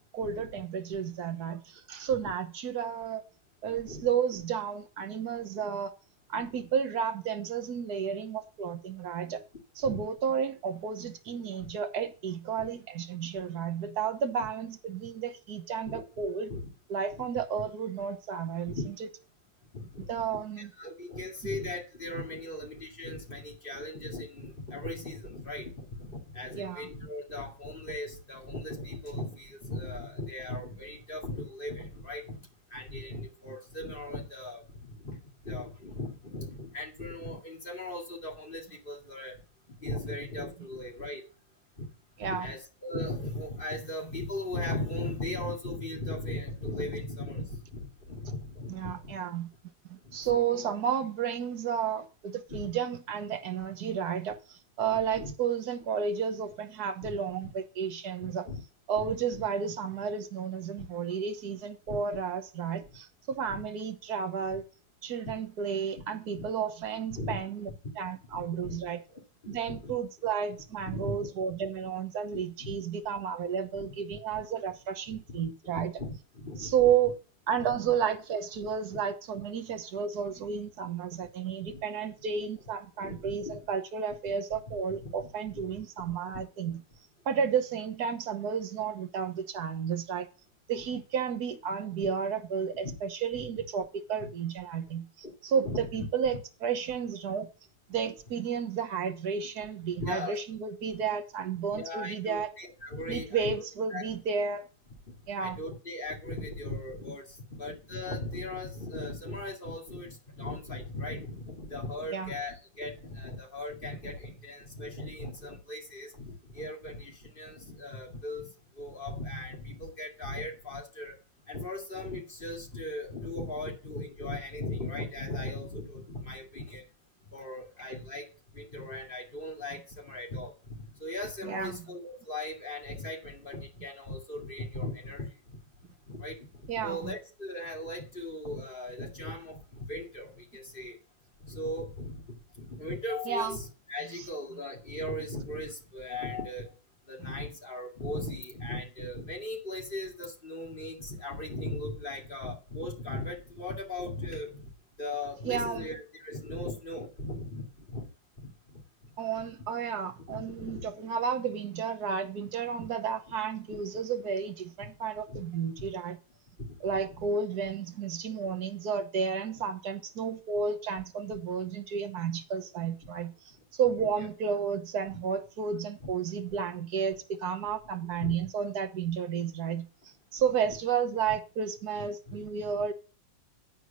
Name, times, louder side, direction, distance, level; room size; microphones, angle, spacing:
voice 1, 0.1-3.2 3.6-5.9 6.3-9.4 9.8-16.5 16.9-18.9 20.0-20.7 26.6-26.9 42.2-42.5 48.7-49.5 49.9-58.5 58.9-64.6 65.0-67.7 68.0-69.0 69.5-75.9 76.6-77.1 77.5-86.8 87.2-90.3 90.7-95.1 95.4-97.5 97.9-102.5 103.1-104.7 105.3-105.6 112.1-112.3 131.4-131.8 136.7-137.1 143.3-143.6 144.1-144.2 147.2-147.3 155.4-155.9 159.2-166.2 166.8-173.3 173.7-182.9, right 7 dB, 60° right, 1.5 m, -32 dB
voice 2, 19.7-20.4 20.8-32.4 32.7-39.4 39.8-41.3 41.8-41.9 42.2-49.1 50.0-50.7 52.5-52.7 55.1-55.3 57.0-57.1 58.2-58.6 59.0-59.4 61.9-62.0 63.5-63.7 64.5-64.6 65.2-65.3 66.3-66.5 67.2-67.4 68.3-68.8 69.1-69.9 70.9-71.3 72.6-72.7 73.7-73.8 74.1-74.4 75.1-75.2 75.7-76.9 77.6-77.8 81.7-81.8 83.0-83.6 84.3-84.4 84.7-85.8 86.3-86.8 92.8-92.9 93.3-93.5 94.2-94.3 95.6-96.1 99.9-100.4 101.7-103.6 103.9-104.0 105.1-105.2 105.4-118.5 118.8-121.2 121.5-126.8 127.3-128.3 128.5-135.6 136.1-136.4 136.7-141.0 141.5-142.2 142.6-146.7 147.1-154.6 155.0-158.1 158.7-158.8 160.3-160.9 163.7-163.8 165.3-165.4 165.8-165.9 166.7-166.8 176.0-176.1 178.2-178.4 182.3-182.5 182.8-182.9, left 2 dB, 30° left, 2.3 m, -38 dB
10.0 x 4.7 x 6.8 m
omnidirectional pair, 2.0 m